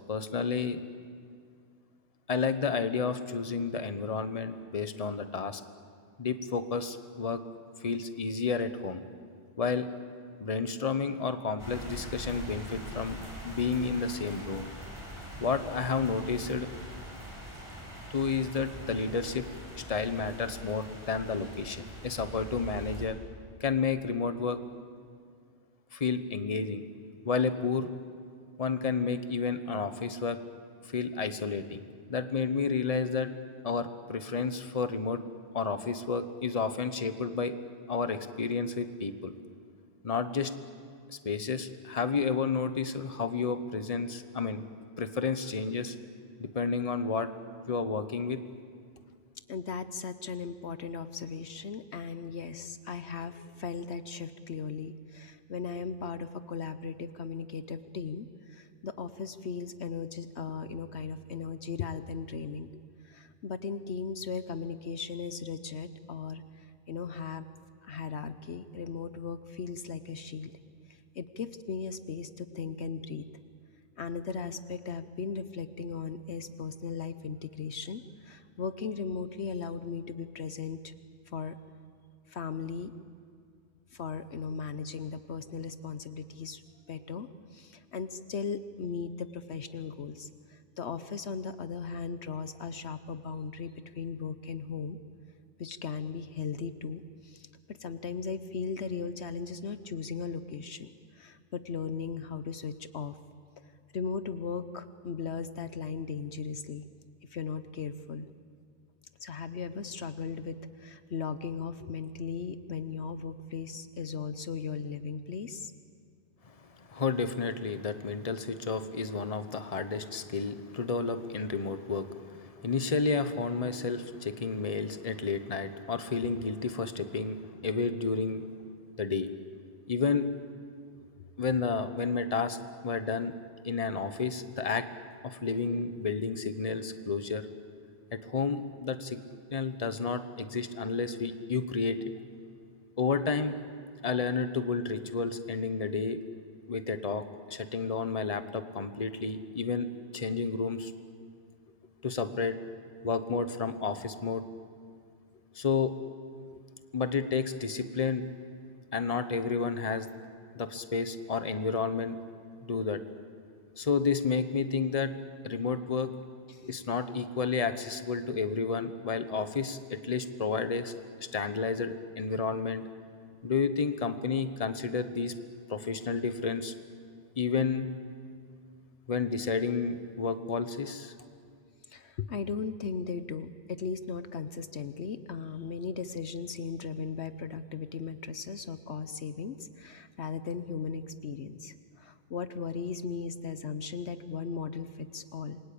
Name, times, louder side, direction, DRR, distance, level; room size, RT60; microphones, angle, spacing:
voice 1, 0.1-0.8 2.3-5.6 6.2-7.4 7.8-9.0 9.6-9.9 10.4-13.2 13.4-14.7 15.4-16.7 18.1-19.4 19.9-23.2 23.6-24.6 25.9-26.8 27.2-27.9 28.6-30.4 30.9-31.8 32.1-33.3 33.6-35.2 35.5-37.5 37.9-39.3 40.0-40.5 41.1-44.6 45.0-45.9 46.4-47.3 47.7-48.4 116.9-128.4 129.0-129.3 129.9-130.3 131.4-132.6 132.8-133.3 133.6-134.9 135.2-137.5 138.1-139.2 139.5-142.1 143.0-143.6 144.0-146.2 146.7-149.9 150.1-150.9 152.0-152.5 153.0-154.4 155.5-155.9 156.9-158.3 158.9-160.1 160.5-162.2 162.7-163.0 163.8-165.1 165.4-166.1 166.7-170.9 171.2-172.8 173.4-175.3 175.7-176.7 177.4-177.9 179.1-181.1, left 5 dB, 35° left, 10 dB, 1.1 m, -31 dB
sound 1, 11.6-23.1, equal, 25° right, 7.8 m, -43 dB
voice 2, 49.5-67.5 67.8-70.5 70.9-73.2 74.0-80.9 81.3-81.6 82.3-82.9 83.9-86.6 86.9-95.0 95.6-103.2 103.9-106.9 107.3-108.3 109.2-115.7 131.0-131.1 156.5-156.6 166.5-166.7 181.9-195.6, left 5 dB, 70° left, 12 dB, 1.1 m, -37 dB
27.5 x 23.0 x 8.7 m, 2.2 s
omnidirectional pair, 1.2 m